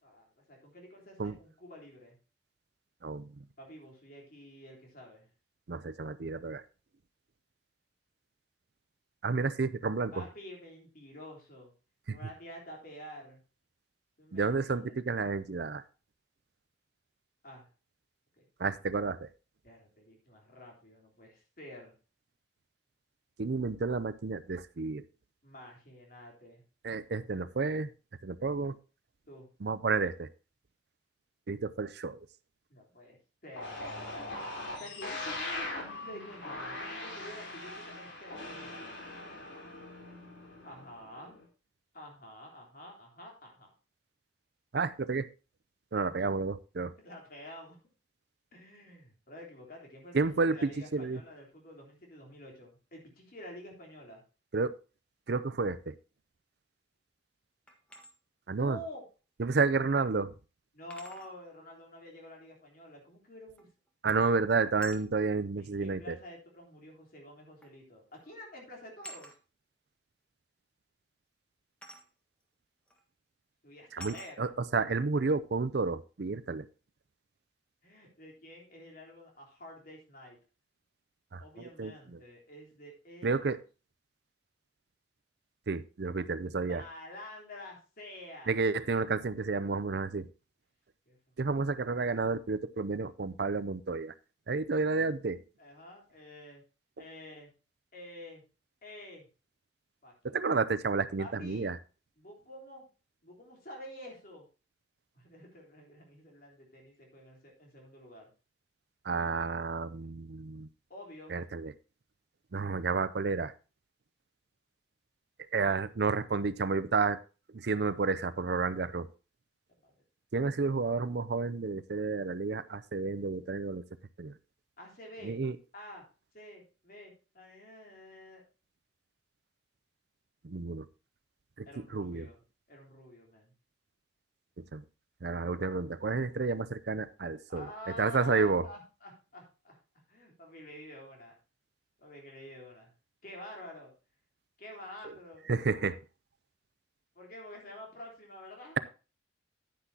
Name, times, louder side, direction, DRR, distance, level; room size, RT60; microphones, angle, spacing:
voice 1, 0.0-2.2 3.6-5.3 10.1-11.7 12.1-13.4 14.2-14.9 17.4-17.7 18.4-18.5 19.6-21.9 25.4-26.6 29.3-29.5 32.7-33.2 33.4-33.9 34.8-38.9 40.6-41.4 41.9-43.7 47.0-47.8 48.5-50.2 50.5-54.2 58.5-59.1 60.7-63.7 64.1-64.3 65.6-69.3 73.6-74.5 77.8-80.4 81.4-83.5 86.7-88.6 91.1-91.2 91.7-91.8 95.6-96.6 97.0-97.5 97.9-98.4 98.8-99.3 100.0-100.4 101.2-101.7 102.2-102.9 103.2-104.5 105.1-108.3 110.9-111.4 119.8-119.9 124.8-125.4 125.7-126.1 126.3-128.4 131.7-132.4 132.7-133.5 137.5-139.8 140.1-141.3 142.0-142.9 143.2-143.9 144.6-145.5 147.2-148.8, left 1 dB, 50° left, 0 dB, 3.5 m, -49 dB
voice 2, 5.7-6.6 9.2-10.1 12.1-12.2 14.3-15.8 18.6-19.3 23.4-25.0 26.8-27.9 28.2-28.8 29.6-30.3 31.5-32.2 44.7-45.3 45.9-46.9 50.1-51.2 54.5-54.7 55.3-55.9 58.5-58.8 59.4-60.3 64.0-66.2 73.9-76.7 81.3-82.2 83.2-83.6 85.7-86.8 88.5-90.3 91.4-94.1 94.5-95.4 100.3-101.8 109.0-110.7 111.3-111.7 112.5-113.5 115.5-117.2 117.5-119.1 120.3-123.8 124.2-124.3 125.2-125.6 130.4-130.8 131.6-131.7 131.9-132.3 134.7-134.8 135.2-137.7 138.0-138.6 145.0-145.1 145.5-146.0, right 4 dB, 60° right, 15 dB, 0.5 m, -31 dB
sound 1, 33.5-41.4, left 2 dB, 70° left, 3.6 m, -41 dB
sound 2, 57.7-58.1 59.6-59.7 60.9-61.3 63.6-63.9 64.8-65.1 66.3-66.4 67.6-67.8 68.1-68.4 69.0-69.4 71.8-72.1 72.9-73.0 74.0-74.3, equal, 5° left, 1.5 m, -48 dB
10.5 x 9.8 x 2.8 m, 0.32 s
head